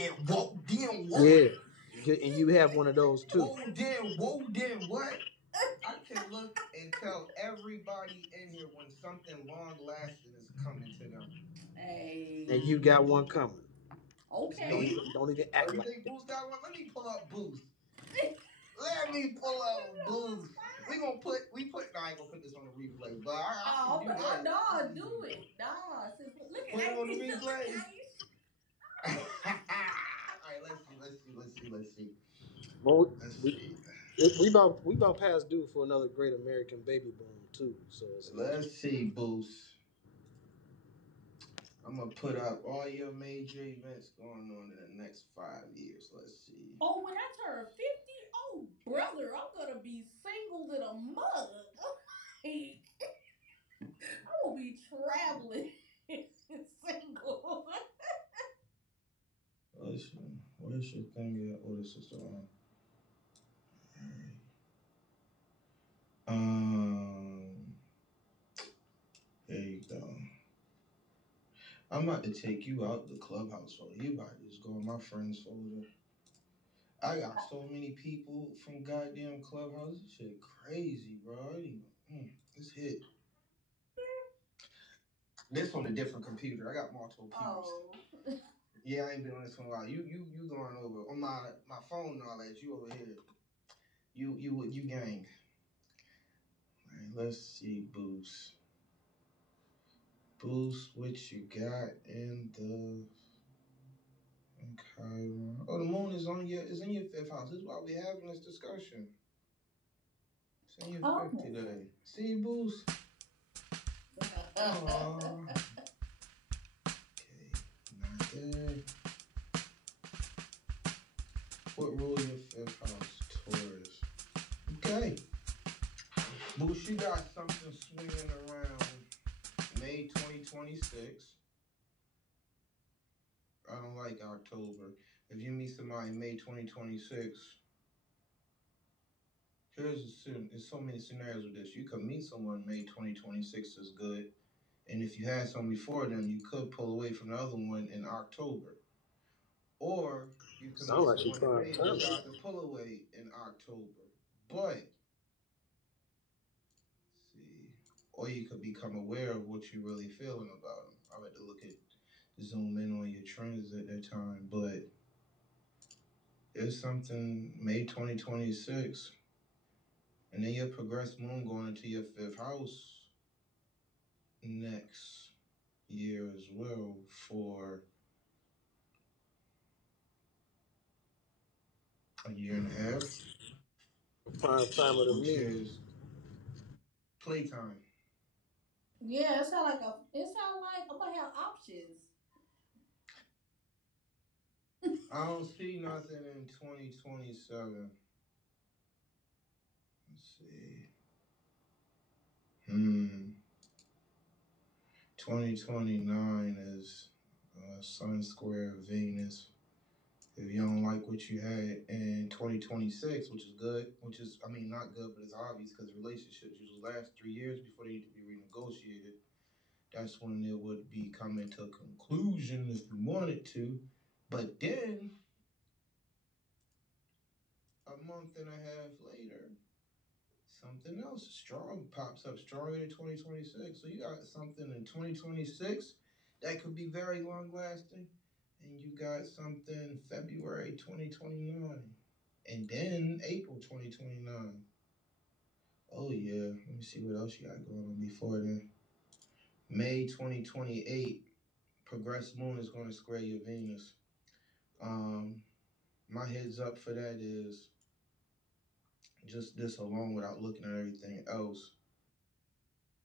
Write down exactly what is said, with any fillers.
And whoa, then what? Yeah, and you have one of those too. Whoa, then, whoa, then what? I can look and tell everybody in here when something long-lasting is coming to them. Hey. And you got one coming. Okay. Don't even, don't even act like it. Boost got one? Let me pull up Boost. Let me pull up Boost. We gonna put, we put, no, I ain't gonna put this on the replay, but I, I oh, can do that. No, do it. No, look at that. Put it on the replay. All right, let's see, let's see, let's see, let's see. Well, let's we, see. We about we about past due for another great American baby boom too. So it's let's like, see, Boost. I'm gonna put up all your major events going on in the next five years. Let's see. Oh, when I turn fifty, oh brother, I'm gonna be single in a mug. I will be traveling single. Listen, what is your thing? Yeah, oh, this is the one. Um, there you go. I'm about to take you out the clubhouse folder. You about to just go in my friends folder. I got so many people from goddamn clubhouse. This shit crazy, bro. Mm, this hit. This on a different computer. I got multiple computers. Oh. Yeah, I ain't been on this one in a while. You you you going over on my my phone and all that. You over here. You you you gang. All right, let's see, Boost. Boost, what you got in the okay. Oh, the moon is on your is in your fifth house. This is why we're having this discussion. It's in your oh. fifth today. See, Boost. Oh. Okay, not there. What rule your fifth house? Taurus. Okay. Boost, you got something swinging around May twenty twenty-six. I don't like October. If you meet somebody in May twenty twenty-six, here's a, there's so many scenarios with this. You could meet someone May twenty twenty-six is good. And if you had someone before them, you could pull away from the other one in October. Or you could Sound meet like someone in May decide to pull away in October. But or you could become aware of what you're really feeling about them. I had to look at, zoom in on your trends at that time, but there's something May twenty twenty-six, and then your progressed moon going into your fifth house next year as well for a year and a half. Prime time of the year. Playtime. Yeah, it sounds like a. It sounds like I'm gonna have options. I don't see nothing in twenty twenty-seven. Let's see. Hmm. twenty twenty-nine is uh, Sun square Venus. If you don't like what you had in twenty twenty-six, which is good, which is, I mean, not good, but it's obvious because relationships usually last three years before they need to be renegotiated. That's when it would be coming to a conclusion if you wanted to. But then, a month and a half later, something else strong pops up, stronger than twenty twenty-six. So you got something in twenty twenty-six that could be very long lasting. And you got something February twenty twenty-nine. And then April twenty twenty-nine. Oh, yeah. Let me see what else you got going on before then. May twenty twenty-eight. Progressed moon is going to square your Venus. Um, my heads up for that is just this alone without looking at everything else.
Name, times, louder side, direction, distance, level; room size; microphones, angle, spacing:
voice 1, 0.0-1.4 3.3-5.2 5.8-6.5 6.7-11.3 14.6-15.0 15.6-17.6 18.0-18.2 18.8-20.5 20.9-24.4 24.8-25.0 26.7-27.8 29.0-32.5 33.2-34.2 38.2-39.8 41.8-46.8 59.7-62.4 63.8-64.5 66.3-67.8 68.6-68.7 69.5-70.4 71.5-75.9 77.0-83.1 84.7-85.0 85.5-88.0 88.8-93.2 94.1-95.4 96.1-96.2 96.8-98.5 99.8-100.0 100.4-103.4 103.8-104.0 104.6-109.1 110.8-112.9 114.6-115.5 117.2-117.6 117.9-118.9 121.5-124.0 124.7-125.2 125.7-129.0 129.7-131.3 133.6-137.5 139.7-144.2 144.9-148.7 149.8-154.1 154.5-154.8 157.3-157.7 158.1-161.7 162.1-164.8 166.5-169.2 170.3-173.1 174.4-175.3 175.9-177.8 182.2-183.3 185.1-185.8 187.2-187.8 193.1-193.2 195.1-197.9 200.1-200.9 202.6-203.3 204.9-207.1 207.5-209.5 210.3-219.1 219.9-223.8 224.3-225.2 227.9-229.5 230.5-235.9 236.4-238.1 238.6-241.9 242.4-244.6 245.9-248.6 249.4-251.1 251.9-253.9 254.8-255.4 256.1-257.7 259.2-261.7, equal, ahead, 7.0 m, -41 dB
voice 2, 1.2-1.5 1.9-3.5 10.6-10.7 11.3-11.4 12.5-13.6 14.7-15.8 32.6-33.6 34.2-38.3 150.8-152.2 183.5-183.6 184.3-185.5, left 6 dB, 60° left, 0.5 m, -28 dB
voice 3, 1.9-2.8 5.5-5.7 6.1-6.2 6.6-6.7 11.6-12.9 14.3-14.9 18.1-18.8 19.4-20.9 23.6-27.4 27.7-27.8 28.8-29.0 46.8-53.1 53.4-53.5 54.0-55.8 56.1-56.2 56.5-58.5 84.0-84.3 87.3-88.5 111.0-111.4 114.2-115.5 189.0-191.9 194.8-195.0, right 2 dB, 35° right, 2.0 m, -39 dB
sound 1, 112.9-113.2 113.6-115.2 115.6-117.2 117.5-125.9 126.2-127.2 127.5-129.9 130.2-130.5 130.8-131.0, right 6 dB, 75° right, 0.5 m, -40 dB
11.5 x 6.4 x 5.6 m
head